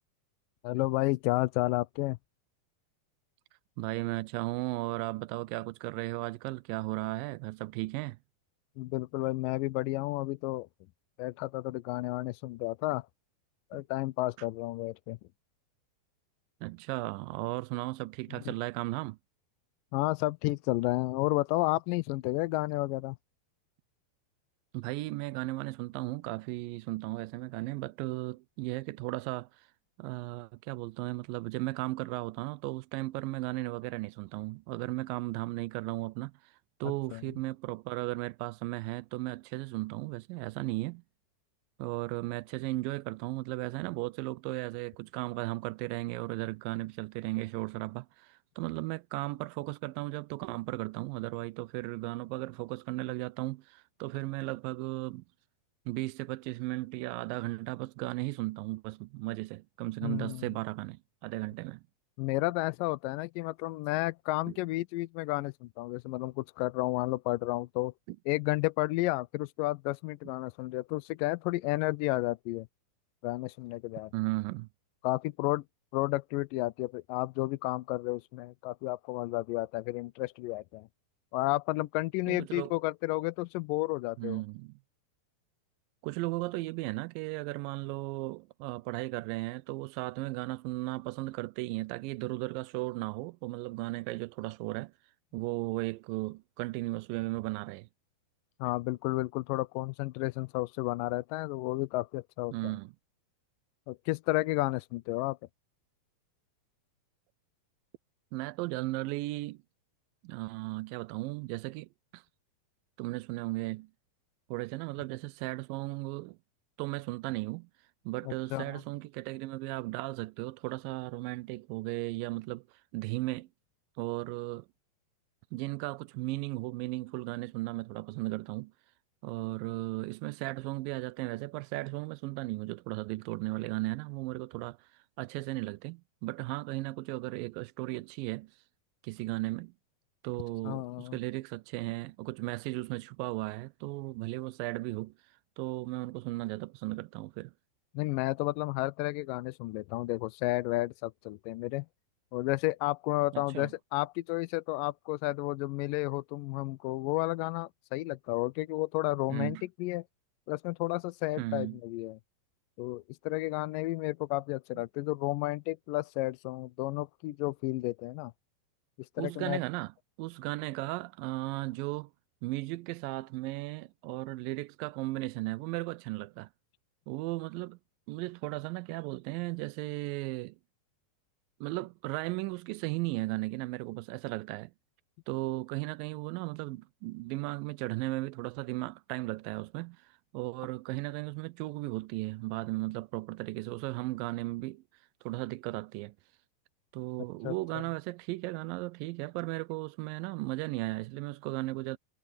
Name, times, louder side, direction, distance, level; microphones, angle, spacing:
voice 1, 0.6-2.2 8.8-10.7 11.2-13.1 13.7-15.2 18.3-18.5 19.9-23.2 37.1-37.2 60.0-60.5 62.2-67.9 68.3-72.7 73.2-74.1 75.0-75.6 75.9-80.9 81.3-84.4 98.6-102.7 103.9-105.4 118.3-118.8 140.7-141.2 147.9-151.9 152.3-160.0 160.5-162.2 162.8-168.3 169.2-169.6 197.4-197.8, left 20 dB, 85° left, 2.0 m, -32 dB
voice 2, 3.8-8.2 13.7-13.8 16.6-19.2 24.7-29.5 30.0-36.5 36.8-41.0 41.8-55.2 55.9-61.8 64.5-64.6 68.1-68.2 74.1-74.7 82.3-82.7 84.2-84.8 86.0-94.9 95.3-97.9 102.5-102.9 108.3-109.6 110.2-112.2 113.0-113.9 114.5-116.4 116.8-117.7 118.1-122.6 122.9-123.5 124.0-124.7 125.5-128.7 129.2-134.9 135.2-138.5 139.0-139.7 140.2-145.1 145.6-147.5 153.3-153.7 159.3-159.6 161.4-161.8 169.2-169.9 170.2-172.1 172.4-176.5 177.1-177.8 178.1-180.6 181.6-184.7 185.3-190.0 190.3-194.8 195.2-196.2 196.9-202.0, right 21 dB, 80° right, 2.1 m, -36 dB
omnidirectional pair, 4.4 m